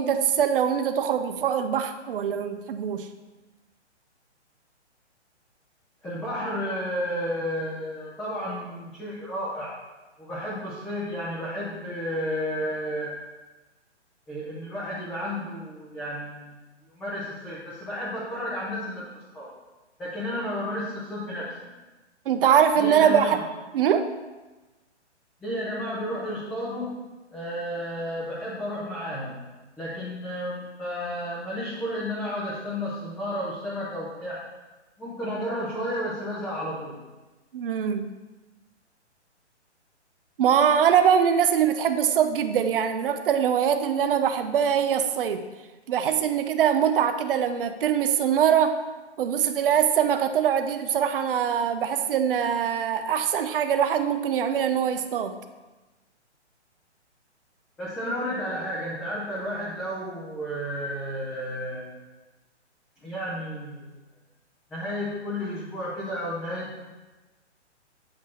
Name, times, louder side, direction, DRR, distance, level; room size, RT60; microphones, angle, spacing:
voice 1, 0.0-3.1 22.3-23.4 23.7-24.1 37.5-38.1 40.4-45.5 45.9-48.8 49.2-55.4, right 8 dB, 50° right, 8 dB, 0.6 m, -23 dB
voice 2, 6.0-9.7 10.2-13.1 14.3-16.6 16.8-19.0 19.3-19.5 20.0-21.5 22.8-23.4 25.4-26.9 27.3-29.3 29.8-34.4 35.0-37.0 57.8-61.9 63.0-63.9 64.7-66.9, equal, 5° left, -10 dB, 0.7 m, -32 dB
7.7 x 2.8 x 5.9 m, 1.2 s
hypercardioid pair, 145°, 35 cm